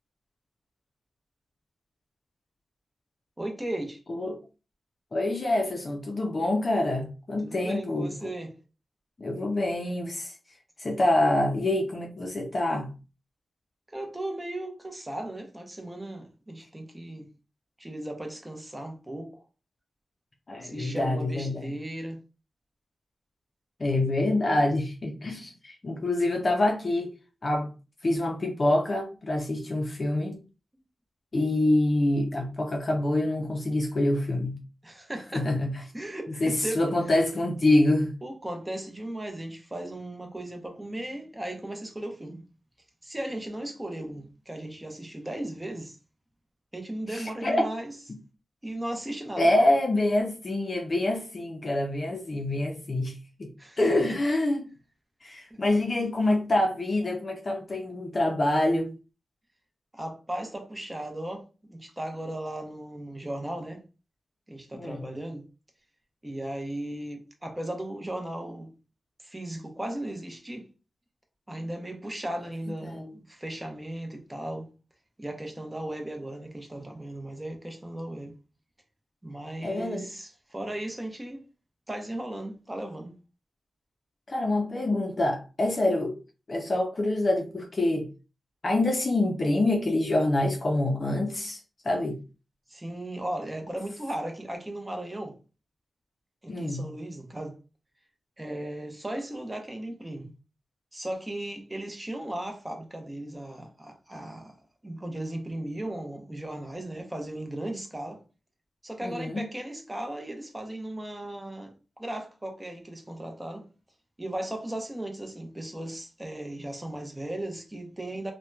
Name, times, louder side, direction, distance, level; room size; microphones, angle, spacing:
voice 1, 3.4-4.0 7.4-8.5 13.9-17.3 17.8-19.4 20.6-22.2 34.8-35.5 35.9-36.8 38.2-42.4 43.0-46.0 46.7-47.9 48.6-49.5 53.6-54.2 55.5-55.6 59.9-63.8 64.5-65.4 66.2-68.7 69.2-70.6 71.5-74.7 75.2-78.3 79.2-81.4 81.9-83.1 92.7-95.3 96.4-97.6 98.4-100.3 100.9-104.5 104.8-108.2 108.8-113.7 114.2-118.3, right 1 dB, 20° right, 0.7 m, -36 dB
voice 2, 5.1-8.1 9.2-10.4 10.8-12.9 20.5-21.7 23.8-27.1 27.4-27.7 28.0-30.4 31.3-34.6 35.3-35.8 36.4-38.1 47.1-47.7 49.4-53.5 53.8-54.6 55.2-58.9 64.8-65.1 72.8-73.1 79.6-80.1 84.3-86.2 86.5-88.1 88.6-92.2 96.5-96.9 109.0-109.5, left 1 dB, 45° left, 0.5 m, -26 dB
2.8 x 2.1 x 2.2 m
cardioid pair, 75°, 0 cm